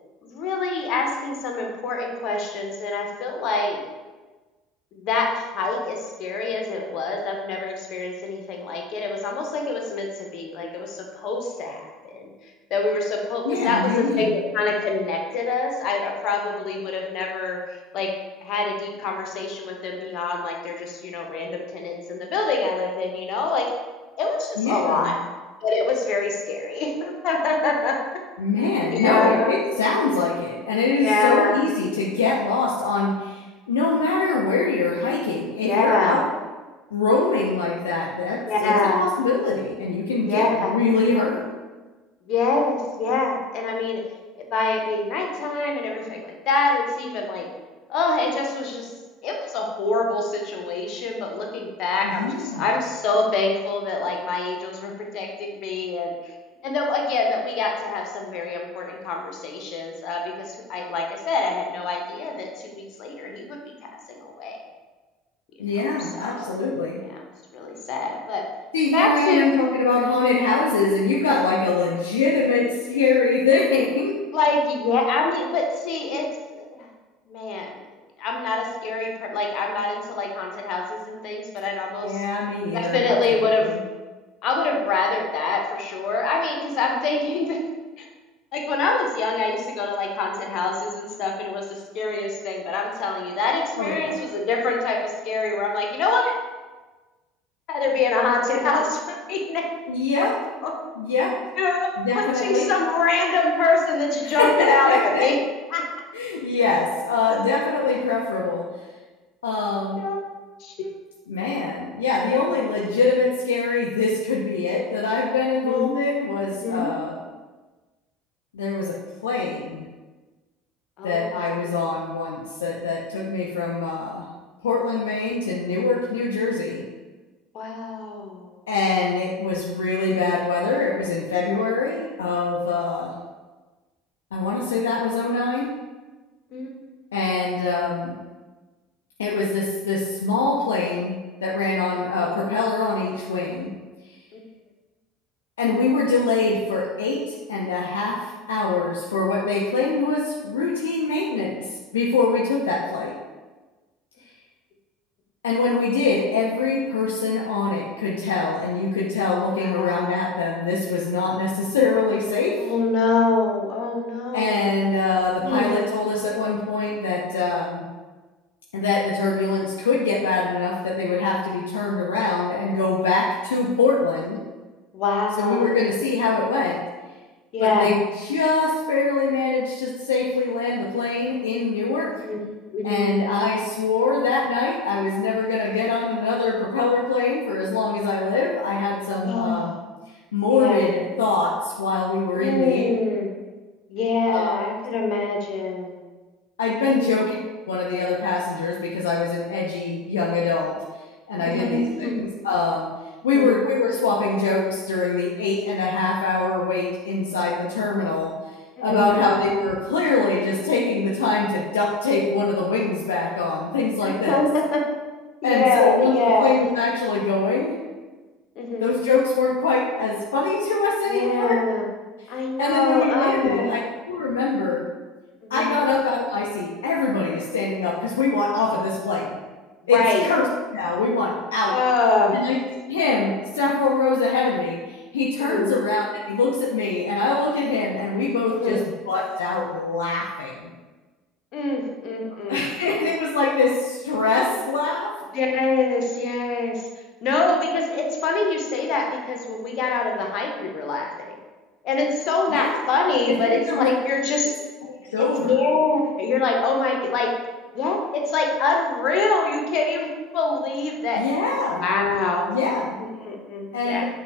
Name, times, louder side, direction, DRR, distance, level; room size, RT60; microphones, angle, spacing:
voice 1, 0.2-3.8 4.9-12.3 12.7-18.1 18.4-23.7 24.2-25.2 25.6-28.0 28.9-29.7 31.0-31.6 35.6-36.2 38.5-39.0 40.3-40.8 42.3-44.1 44.5-47.5 47.9-48.9 49.2-56.2 56.6-63.7 64.1-64.6 65.8-65.9 66.1-66.5 67.1-67.2 67.5-68.4 68.9-69.5 74.3-76.3 76.6-76.9 77.3-77.8 78.2-82.2 82.7-83.7 84.4-87.6 88.0-88.1 88.5-96.4 97.7-99.6 100.6-100.7 101.6-105.4 105.7-105.9 107.3-107.4 110.0-110.2 110.6-110.9 115.6-116.0 116.5-117.0 121.0-121.8 127.5-128.5 136.5-136.7 142.2-142.3 144.3-144.4 159.6-160.1 162.6-164.6 165.4-165.7 174.9-175.7 177.5-177.9 182.2-182.4 182.7-183.4 189.2-189.7 190.5-190.9 192.3-193.3 193.9-196.0 196.9-197.2 201.4-202.2 203.3-203.6 208.8-209.4 214.0-214.8 215.4-216.6 218.6-219.0 221.1-221.9 222.3-223.7 225.4-225.8 229.8-230.3 231.7-232.4 235.4-235.7 238.5-238.8 241.5-242.6 245.3-246.8 247.2-251.4 251.8-254.5 255.4-257.3 257.7-261.3 261.8-264.0, left 3 dB, 55° left, 2 dB, 0.8 m, -25 dB
voice 2, 13.5-14.3 24.6-25.2 28.4-36.2 36.9-41.4 52.0-52.7 65.6-67.0 68.7-74.1 82.0-83.2 83.6-83.8 93.8-94.1 99.9-100.3 101.0-101.3 102.0-102.7 104.4-105.3 106.1-108.6 109.4-110.0 111.3-117.1 118.5-118.9 119.2-119.8 121.0-124.2 124.6-126.8 128.7-133.1 134.3-135.8 137.1-138.2 139.2-143.7 145.6-151.7 151.9-153.1 155.4-162.6 164.3-167.8 168.7-174.4 175.4-176.8 177.6-182.1 182.8-189.7 190.3-192.8 194.3-194.6 196.6-197.3 197.7-200.7 201.3-202.9 203.2-208.3 208.8-214.4 215.4-217.7 218.8-221.5 222.6-223.8 224.1-224.8 225.5-229.4 229.9-230.5 230.7-231.7 232.3-232.6 232.9-238.8 239.1-240.7 242.5-245.1 252.5-252.7 253.5-253.9 255.1-255.5 261.2-261.8 262.5-263.0 263.7-264.0, left 4 dB, 75° left, -3 dB, 0.4 m, -23 dB
6.0 x 2.3 x 3.2 m, 1.2 s
figure-of-eight pair, 60°, 0 cm